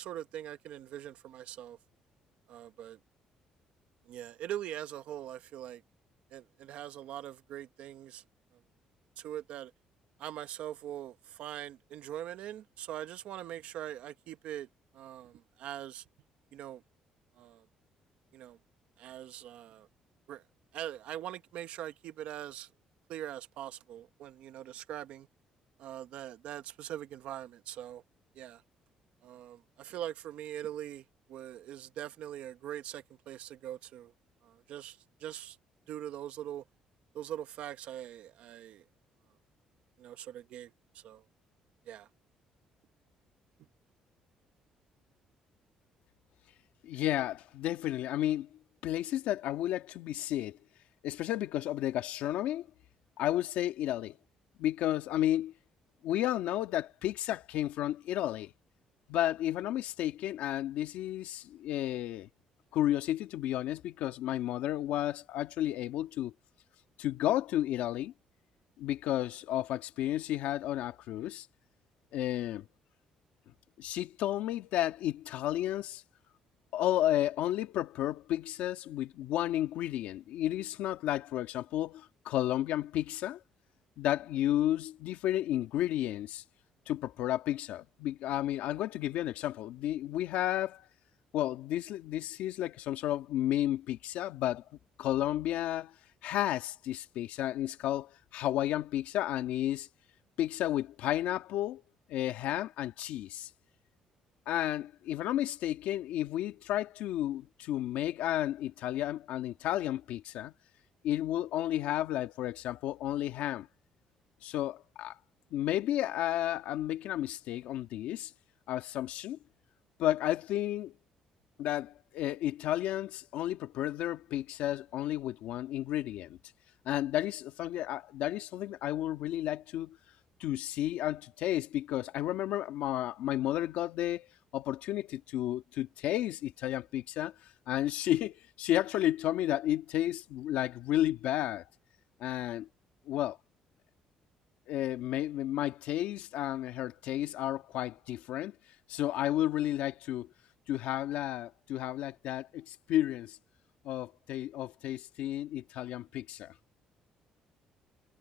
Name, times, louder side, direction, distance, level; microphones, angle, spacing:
voice 1, 0.0-1.8 2.5-3.0 4.1-5.8 6.3-8.2 9.2-9.7 10.2-14.7 14.9-16.0 16.5-16.8 17.4-17.6 18.3-18.6 19.0-19.9 20.3-20.4 20.7-22.7 23.1-25.3 25.8-28.0 28.3-28.6 29.2-34.1 34.4-35.6 35.9-36.6 37.1-38.8 40.0-41.2 41.9-42.1, right 11 dB, 65° right, 1.1 m, -42 dB
voice 2, 46.8-48.5 48.8-50.6 51.0-52.7 53.2-54.2 54.6-55.5 56.0-58.5 59.1-62.3 62.7-66.3 67.0-68.1 68.8-71.5 72.1-72.6 73.8-76.0 76.7-83.4 84.0-86.4 86.9-90.8 91.3-94.6 95.0-95.9 96.2-99.9 100.4-101.8 102.1-103.5 104.5-110.5 111.0-113.7 114.4-115.2 115.5-118.3 118.7-119.4 120.0-120.9 121.6-126.4 126.8-130.0 130.4-134.3 134.5-141.7 142.2-142.7 143.1-143.4 144.7-148.5 148.9-150.3 150.7-153.4 153.8-156.5, left 13 dB, 80° left, 1.6 m, -32 dB
cardioid pair, 175°, 2 cm